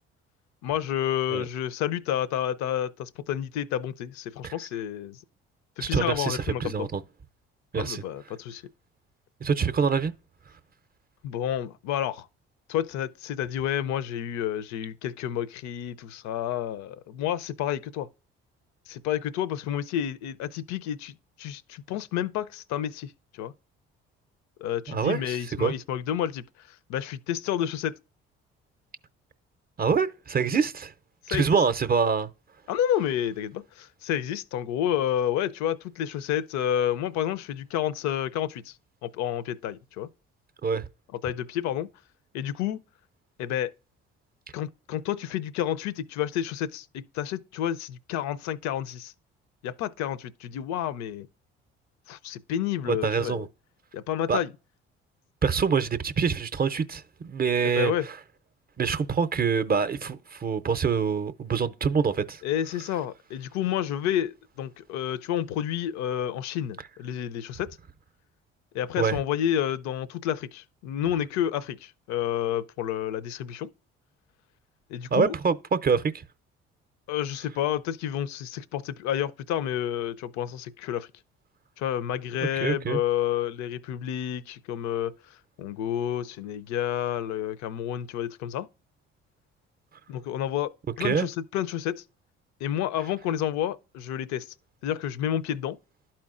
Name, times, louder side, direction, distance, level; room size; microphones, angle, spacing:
voice 1, 0.6-5.2 5.8-6.9 7.7-8.6 11.2-12.3 12.7-18.1 18.9-23.5 24.6-26.4 26.9-28.0 31.3-31.6 32.7-38.8 39.0-40.1 41.1-41.9 42.3-42.8 43.4-43.7 44.5-49.1 49.6-51.3 52.1-53.5 53.9-54.5 57.8-58.1 62.4-67.8 68.7-73.7 74.9-75.3 77.1-81.1 81.8-88.7 90.1-92.0 92.6-94.5 94.8-95.8, left 10 dB, 70° left, 0.6 m, -30 dB
voice 2, 5.8-7.0 7.7-8.0 9.4-10.1 24.9-25.7 29.8-30.9 31.3-32.3 40.6-40.9 52.9-53.5 54.3-54.4 55.4-58.1 58.8-62.4 69.0-69.2 75.1-76.2 82.6-83.0 91.0-91.3, right 5 dB, 30° right, 0.6 m, -25 dB
12.0 x 4.3 x 2.5 m
hypercardioid pair, 60°, 29 cm